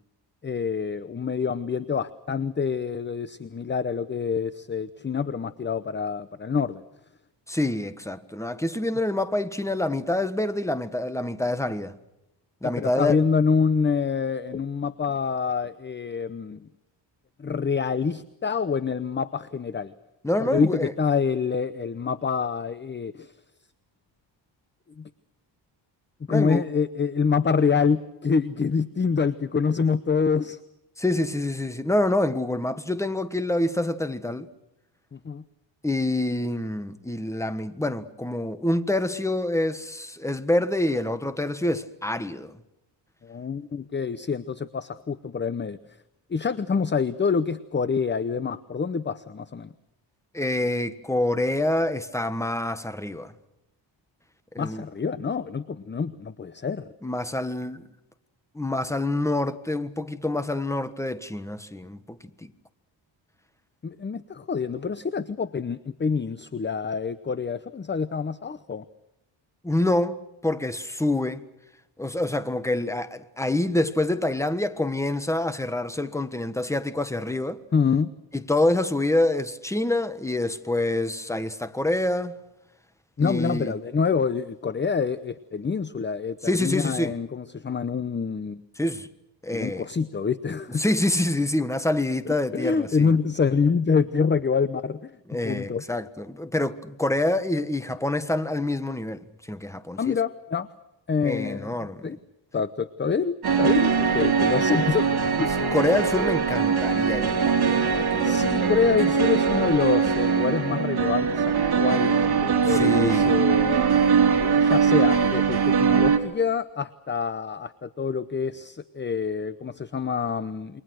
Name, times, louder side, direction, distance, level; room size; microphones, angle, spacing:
voice 1, 0.4-6.8 12.7-16.7 17.4-19.9 20.4-23.3 25.0-25.1 26.3-30.6 35.1-35.4 43.2-45.8 46.3-49.7 54.6-56.9 63.8-68.8 77.7-78.1 83.2-88.6 89.5-90.8 92.5-95.1 95.4-95.8 100.0-100.7 101.1-101.7 102.0-102.2 102.5-105.1 105.4-105.5 107.4-107.5 108.2-114.0 114.4-120.8, left 5 dB, 25° left, 0.8 m, -26 dB
voice 2, 7.5-11.9 12.6-13.1 20.2-20.9 26.3-26.6 31.0-34.5 35.8-42.6 50.3-53.3 54.5-54.8 57.0-57.8 58.5-62.5 69.6-71.4 72.0-77.6 78.3-82.4 83.2-83.7 86.4-87.2 88.8-89.1 89.4-89.9 90.8-93.1 95.3-99.2 99.5-100.1 101.2-102.1 105.5-109.0 112.6-113.4, left 1 dB, 5° left, 1.5 m, -26 dB
sound 1, 103.4-116.2, right 6 dB, 55° right, 3.8 m, -21 dB
28.5 x 23.5 x 6.4 m
cardioid pair, 125°, 46 cm